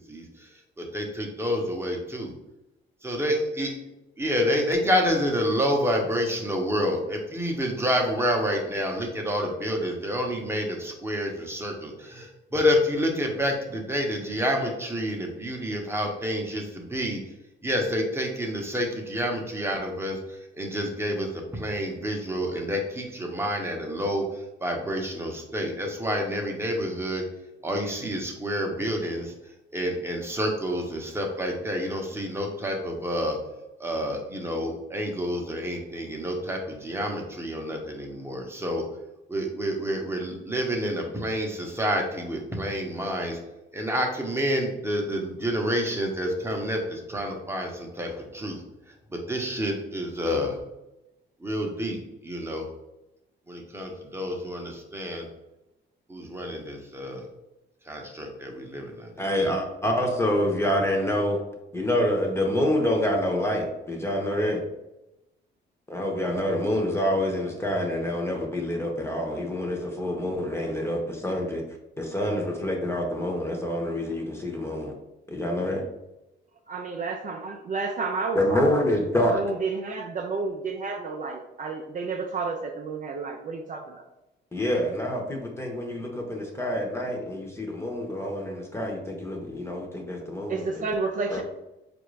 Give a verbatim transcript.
but they took those away too. So they, it, yeah, they, they got us in a low vibrational world. If you even drive around right now, look at all the buildings, they're only made of squares and circles. But if you look at back to the day, the geometry and the beauty of how things used to be, yes, they taken the sacred geometry out of us and just gave us a plain visual, and that keeps your mind at a low vibrational state. That's why in every neighborhood, all you see is square buildings and, and circles and stuff like that. You don't see no type of, uh, uh, you know, angles or anything, and no type of geometry or nothing anymore. So we're, we're, we're living in a plain society with plain minds. And I commend the, the generations that's coming up that's trying to find some type of truth. But this shit is uh, real deep, you know, when it comes to those who understand who's running this uh, construct that we live in. Hey, uh, also, if y'all didn't know, you know the, the moon don't got no light. Did y'all know that? I hope y'all know the moon is always in the sky and they'll never be lit up at all. Even when it's a full moon, it ain't lit up. The sun, the sun is reflected off the moon. That's the only reason you can see the moon. Did y'all know that? I mean, last time, last time I was, the moon is dark. The moon didn't have the moon didn't have no light. I they never taught us that the moon had light. What are you talking about? Yeah, now people think when you look up in the sky at night and you see the moon glowing in the sky, you think you look, you know, you think that's the moon. It's the sun reflection.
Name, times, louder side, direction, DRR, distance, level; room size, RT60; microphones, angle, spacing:
voice 1, 0.9-2.3 3.0-3.7 4.2-17.2 17.6-20.2 20.5-24.2 24.6-27.2 27.6-29.3 29.7-33.4 33.8-38.8 39.3-43.4 43.7-48.6 49.3-50.5 51.4-52.0 52.2-52.6 53.5-55.3 56.1-57.2 57.9-59.1, equal, 10° right, 1 dB, 0.8 m, -28 dB
voice 2, 59.2-61.4 61.7-64.6 65.9-71.6 72.0-74.9 75.3-75.8 78.3-79.4 84.5-90.8 91.3-91.4, left 1 dB, 15° left, 1 dB, 0.9 m, -27 dB
voice 3, 76.7-78.7 79.4-84.0 90.5-91.4, right 4 dB, 40° right, 2 dB, 0.5 m, -31 dB
4.4 x 2.5 x 3.2 m, 0.94 s
cardioid pair, 90°, 20 cm